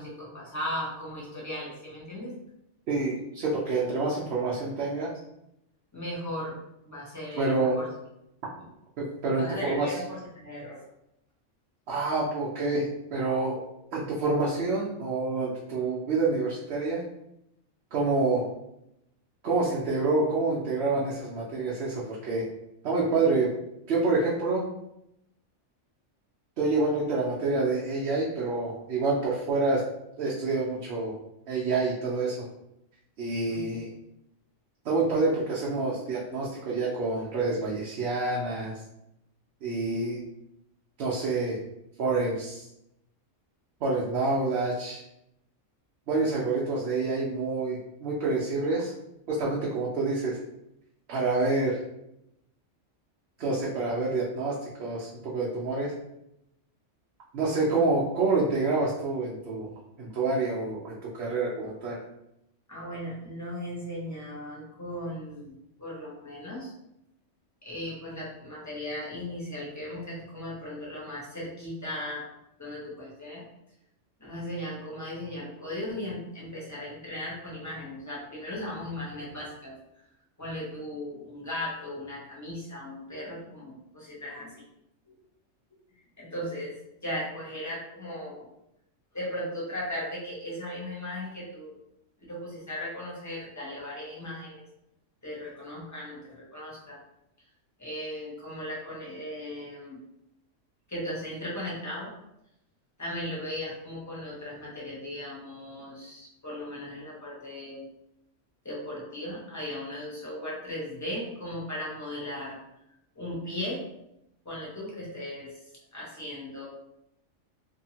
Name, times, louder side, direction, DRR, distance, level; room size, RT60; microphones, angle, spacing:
voice 1, 0.0-2.3 5.9-6.6 6.9-7.9 8.6-8.7 9.3-10.8 33.5-33.8 46.2-46.6 62.7-65.5 65.8-66.7 67.6-72.3 72.6-73.4 74.2-79.7 80.4-84.6 85.1-85.2 86.2-88.5 89.1-91.7 92.3-94.6 95.2-97.0 97.8-100.0 100.9-102.1 103.0-107.9 108.6-112.6 113.2-113.8 114.4-116.6, left 1 dB, 15° left, -6 dB, 0.8 m, -37 dB
voice 2, 2.9-5.1 7.4-7.8 9.0-9.9 11.9-13.6 13.9-17.0 17.9-18.5 19.4-22.4 22.8-23.5 23.9-24.7 26.6-29.8 30.2-31.1 31.5-32.5 33.2-33.9 34.8-38.8 39.6-40.2 41.0-41.6 42.0-42.7 43.8-45.0 46.1-48.9 49.3-50.4 51.1-51.8 53.4-55.9 57.3-59.7 60.0-62.0, right 3 dB, 60° right, -5 dB, 0.8 m, -27 dB
2.7 x 2.7 x 2.8 m, 0.84 s
omnidirectional pair, 1.3 m